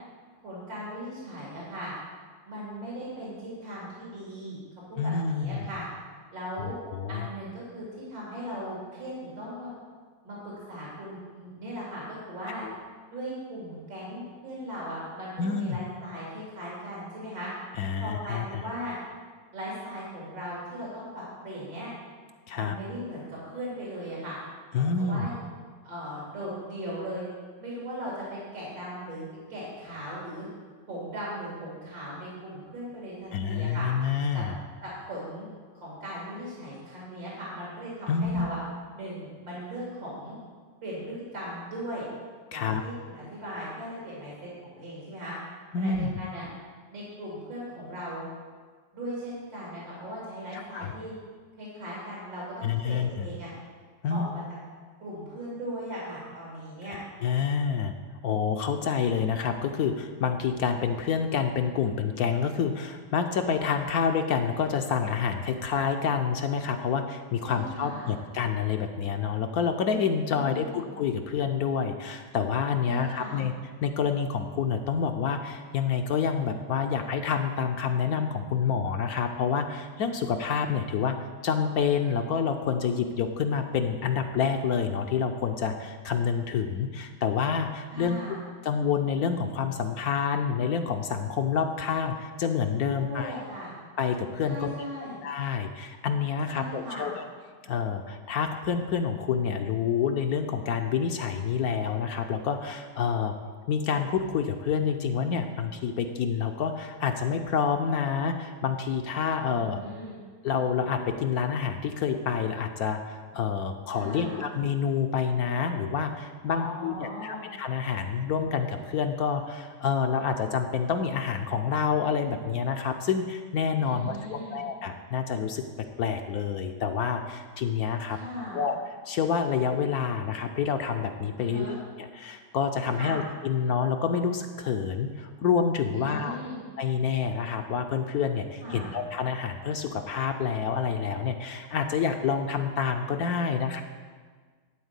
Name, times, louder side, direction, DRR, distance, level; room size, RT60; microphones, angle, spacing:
voice 1, 0.4-1.9 2.4-4.6 4.9-5.8 6.3-6.7 7.1-9.7 10.2-12.6 13.1-15.3 15.6-17.5 18.0-18.9 19.5-21.9 22.5-24.4 24.7-25.3 25.8-27.2 27.6-29.2 29.5-30.5 30.9-33.9 34.3-34.4 34.8-35.5 35.7-38.6 38.9-40.3 40.8-42.1 42.5-45.3 45.8-46.4 46.9-48.2 48.9-51.1 51.6-53.5 54.1-54.6 55.0-57.0 67.4-68.1 70.3-70.9 72.8-73.4 87.9-88.4 92.8-93.7 94.4-95.2 96.5-97.1 109.6-110.2 113.9-114.5 116.5-117.5 123.8-124.6 128.1-128.6 131.4-131.8 132.9-133.2 135.9-136.6 138.6-138.9, equal, 85° right, -6 dB, 3.2 m, -38 dB
voice 2, 5.0-5.7 6.9-7.3 12.6-12.7 15.4-15.8 17.8-18.6 22.5-22.7 24.7-25.3 33.3-34.5 38.1-38.5 42.5-42.8 45.7-46.1 50.5-50.9 52.6-53.3 54.0-54.3 57.2-57.9 58.2-73.5 73.8-81.2 81.4-88.2 88.6-93.3 94.0-94.7 95.2-97.2 97.6-103.3 103.7-109.8 110.4-128.2 128.5-128.8 129.1-131.7 132.0-136.4 136.8-143.8, left 6 dB, 65° left, 6 dB, 1.0 m, -28 dB
12.0 x 4.3 x 8.0 m, 1.5 s
omnidirectional pair, 1.9 m